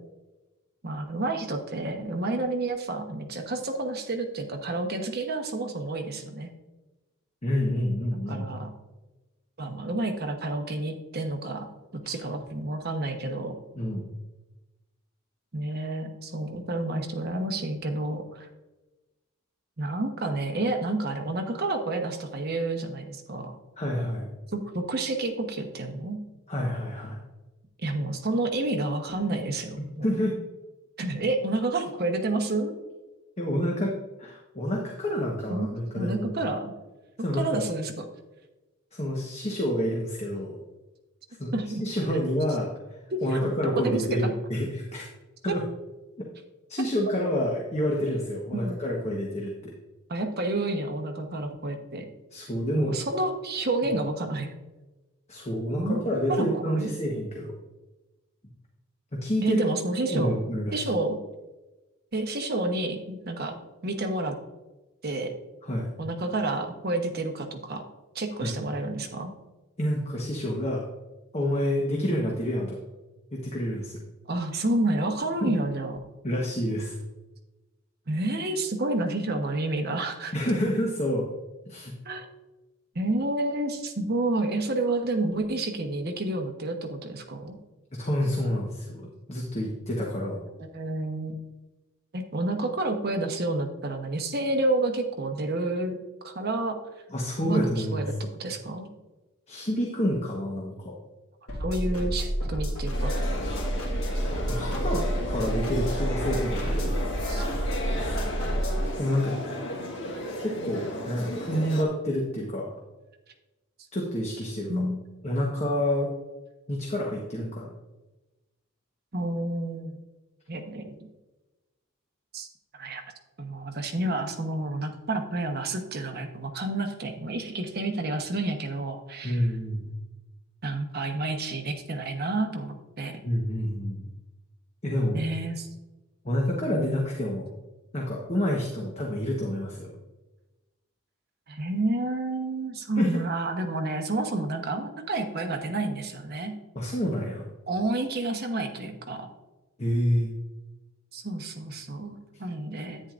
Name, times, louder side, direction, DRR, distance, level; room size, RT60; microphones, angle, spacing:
voice 1, 0.8-6.5 8.3-8.7 9.6-11.7 12.1-13.6 15.5-18.5 19.8-23.6 24.5-26.2 27.8-30.0 31.0-32.7 35.5-36.7 37.3-38.0 41.5-41.8 42.1-42.2 43.1-44.3 48.5-48.8 50.1-52.1 52.7-54.5 55.8-56.0 56.3-56.9 59.4-60.3 60.7-61.2 62.1-64.4 65.0-65.3 66.0-67.9 68.1-69.3 71.9-72.2 74.3-76.0 78.1-80.3 82.0-82.2 82.9-87.6 90.6-91.4 92.1-96.0 96.2-96.8 97.4-98.1 98.4-98.9 101.6-103.2 107.3-107.5 114.7-115.0 119.1-120.0 120.5-121.0 122.3-122.5 122.7-123.0 123.4-129.5 130.6-133.2 135.1-135.7 136.7-137.0 141.5-146.5 147.7-149.2 151.1-153.0, right 2 dB, 45° right, 3 dB, 1.1 m, -30 dB
voice 2, 7.4-8.5 12.0-12.1 13.7-14.1 23.8-24.3 26.5-27.2 30.0-30.3 33.4-36.3 37.2-37.7 38.9-40.6 41.4-41.5 41.8-42.7 43.2-45.0 45.4-45.6 46.7-49.7 52.3-53.0 55.3-57.6 59.1-59.7 60.1-60.9 65.6-65.9 68.4-68.5 69.8-70.8 71.3-72.8 73.3-74.0 75.4-75.5 76.2-77.0 80.3-81.3 81.7-81.9 87.9-90.4 97.1-98.1 99.5-101.0 104.5-107.0 109.0-109.3 110.4-112.8 113.9-114.9 115.2-116.1 116.7-117.7 129.2-129.9 133.2-134.1 134.8-135.2 136.2-137.5 137.9-139.9 143.0-143.2 146.7-147.4 149.8-150.3, equal, 30° left, -1 dB, 1.2 m, -28 dB
sound 1, 101.5-108.9, right 1 dB, 85° left, 2.7 m, -29 dB
sound 2, 102.9-111.8, left 1 dB, 55° left, 1.7 m, -34 dB
10.5 x 9.3 x 2.5 m, 1.1 s
head